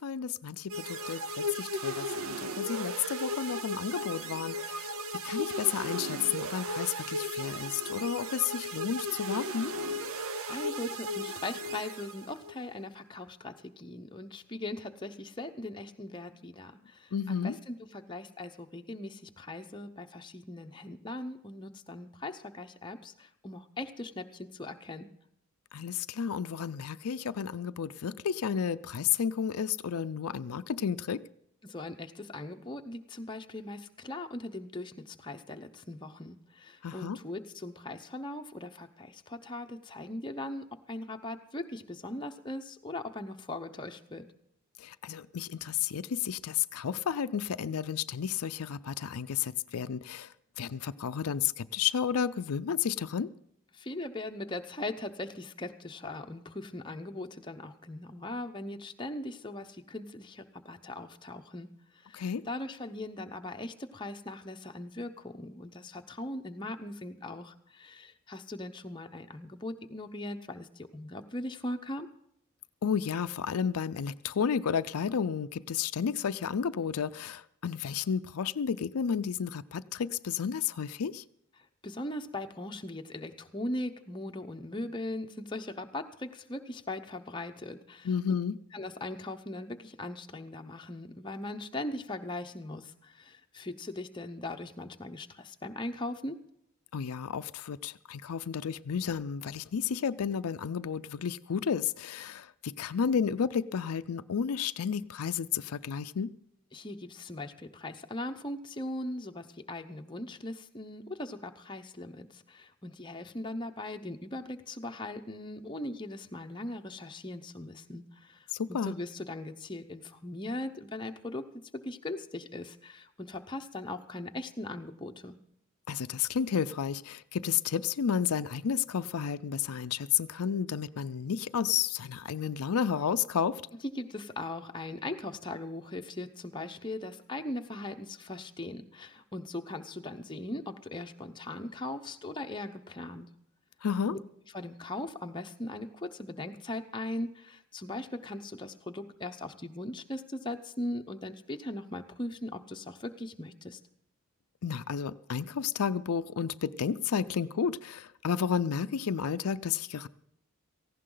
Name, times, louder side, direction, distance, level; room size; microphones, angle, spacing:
voice 1, 0.0-9.7 17.1-17.6 25.7-31.2 36.8-37.2 44.8-53.3 62.1-62.4 72.8-81.2 88.0-88.6 96.9-106.3 118.5-119.0 125.9-133.6 143.8-144.2 154.6-160.1, left 7 dB, 90° left, 0.5 m, -32 dB
sound 1, 0.7-12.5, left 1 dB, 75° right, 0.8 m, -35 dB
voice 2, 10.5-25.1 31.6-44.3 53.7-61.7 62.0-72.1 81.6-88.1 88.7-96.4 106.7-125.4 134.0-143.3 144.1-144.2 144.5-153.8, left 1 dB, 20° left, 0.8 m, -40 dB
17.5 x 15.5 x 3.9 m
head